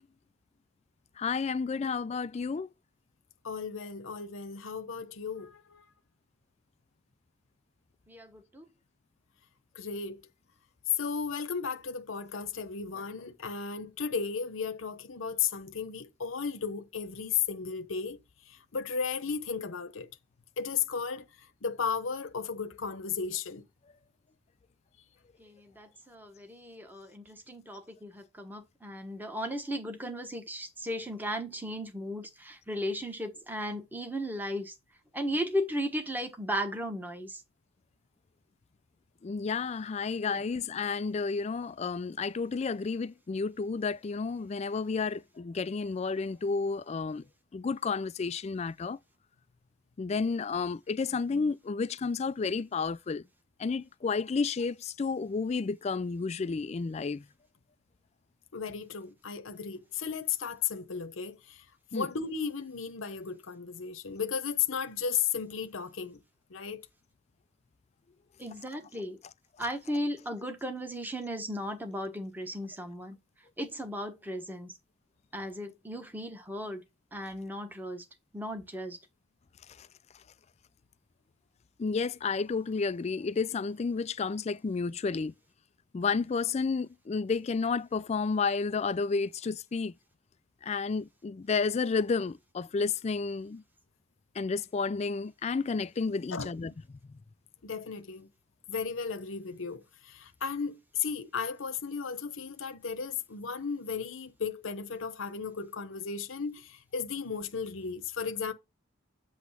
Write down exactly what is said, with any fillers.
Hi, I'm good. How about you? All well, all well. How about you? We are good too. Great. So, welcome back to the podcast, everyone. And today we are talking about something we all do every single day, but rarely think about it. It is called the power of a good conversation. Okay, that's a very uh, interesting topic you have come up. And uh, honestly, good conversation can change moods, relationships, and even lives. And yet we treat it like background noise. Yeah, hi guys. And uh, you know, um, I totally agree with you too that you know, whenever we are getting involved into um, good conversation matter, then um, it is something which comes out very powerful and it quietly shapes to who we become usually in life. Very true. I agree. So, let's start simple, okay? What Hmm. do we even mean by a good conversation? Because it's not just simply talking, right? Exactly. I feel a good conversation is not about impressing someone, it's about presence, as if you feel heard and not rushed, not judged. Yes, I totally agree. It is something which comes like mutually. One person mm, they cannot perform while the other waits to speak. And there's a rhythm of listening and responding and connecting with each other. Definitely. Very well agree with you. And see, I personally also feel that there is one very big benefit of having a good conversation is the emotional release. For example,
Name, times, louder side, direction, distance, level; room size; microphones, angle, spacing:
voice 1, 1.2-2.7 39.2-47.2 47.5-49.0 50.0-53.2 53.6-57.2 61.9-62.1 79.8-79.9 81.8-85.3 85.9-89.9 90.6-93.6 94.4-96.7, left 4 dB, 30° left, 0.3 m, -31 dB
voice 2, 3.4-5.9 9.7-10.2 11.0-18.2 18.5-20.1 20.6-23.6 58.5-61.6 61.9-66.2 66.5-66.9 96.3-96.5 97.6-98.3 98.7-108.5, left 6 dB, 75° left, 0.9 m, -35 dB
voice 3, 8.1-8.7 25.4-34.7 35.1-37.4 40.3-40.4 68.4-69.2 69.6-73.2 73.6-74.8 75.3-76.8 77.1-78.0 78.3-79.0, equal, 10° right, 1.2 m, -36 dB
8.1 x 3.0 x 5.7 m
head